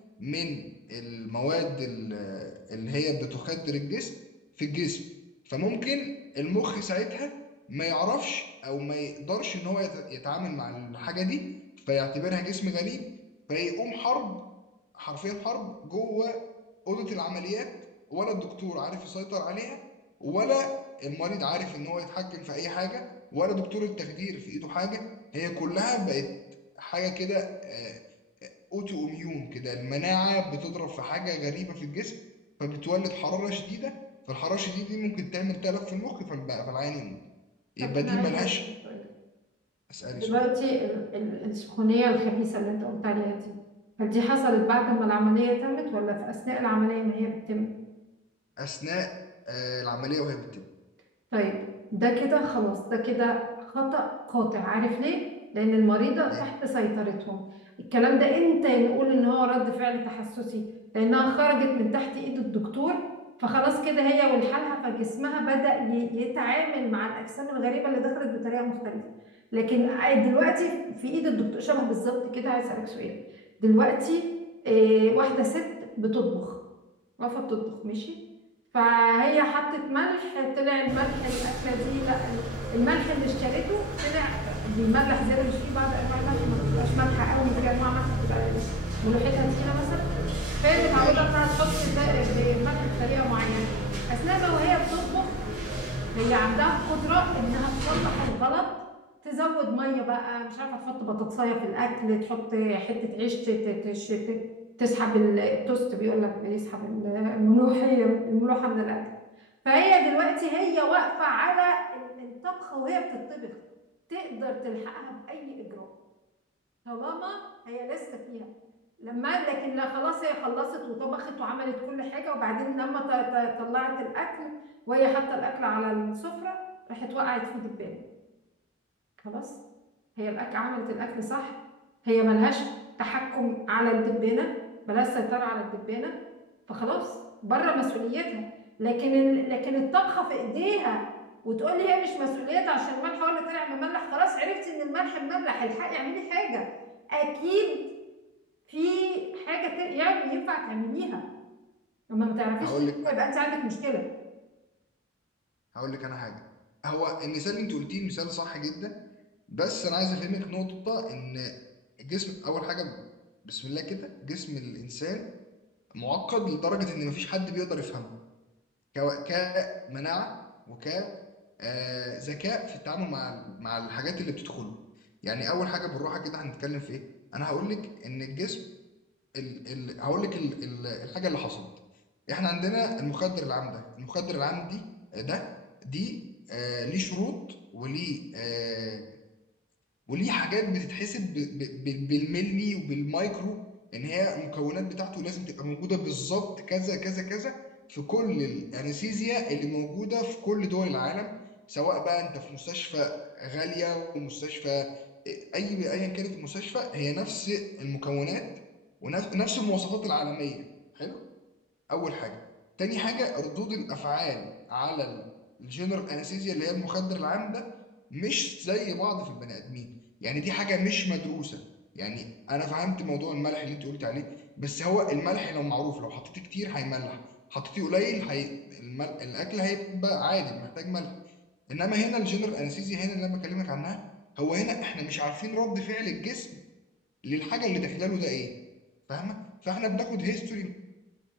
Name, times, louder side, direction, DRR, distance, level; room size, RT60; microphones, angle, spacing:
voice 1, 0.2-4.1 4.6-5.0 5.5-7.3 7.7-11.4 11.9-13.1 13.5-14.4 14.9-16.4 16.9-17.7 18.1-19.8 20.2-20.7 21.0-23.0 23.3-25.0 25.3-26.3 26.8-28.0 28.4-32.1 32.6-33.9 34.3-37.2 37.8-38.6 39.9-40.4 48.6-49.1 49.5-50.6 56.3-56.4 90.9-91.3 152.6-152.9 155.7-156.4 156.8-158.9 159.5-161.5 162.0-163.0 163.4-165.3 165.9-168.1 168.9-170.3 170.7-171.1 171.6-174.8 175.2-177.0 177.3-178.6 179.3-181.7 182.3-184.9 185.1-185.4 185.8-186.2 186.5-187.4 187.7-189.1 190.1-193.6 193.9-197.5 197.9-201.3 201.7-204.9 205.3-208.4 209.0-210.6 211.0-211.2 211.9-212.3 212.8-215.2 215.6-217.6 218.1-219.9 220.2-221.6 221.9-224.3 224.6-227.2 227.5-231.1 231.7-234.0 234.4-236.5 237.2-238.5 239.1-240.7, left 3 dB, 50° left, 7 dB, 0.6 m, -31 dB
voice 2, 37.8-38.5 38.8-39.0 40.2-43.5 44.0-47.7 51.3-51.6 51.9-53.4 53.7-55.2 55.5-57.4 57.9-60.6 60.9-63.0 63.4-69.0 69.5-70.7 71.0-73.1 73.6-74.3 74.6-75.7 75.9-76.6 77.2-78.2 78.7-82.4 82.7-88.6 89.0-90.1 90.6-93.7 94.1-95.3 96.1-98.7 99.2-104.4 104.8-109.0 109.6-113.5 114.1-115.9 116.9-117.4 117.7-118.5 119.0-124.5 124.9-126.6 126.9-128.0 129.2-129.5 130.2-131.5 132.0-132.7 133.0-134.5 134.9-136.1 136.7-137.1 137.4-138.4 138.8-141.0 141.4-146.6 147.1-147.8 148.7-151.2 152.1-152.7 153.0-154.0, right 1 dB, 75° right, 0 dB, 1.3 m, -26 dB
sound 1, 80.9-98.3, right 1 dB, 45° right, 1.3 m, -30 dB
11.5 x 5.0 x 2.7 m, 1.1 s
head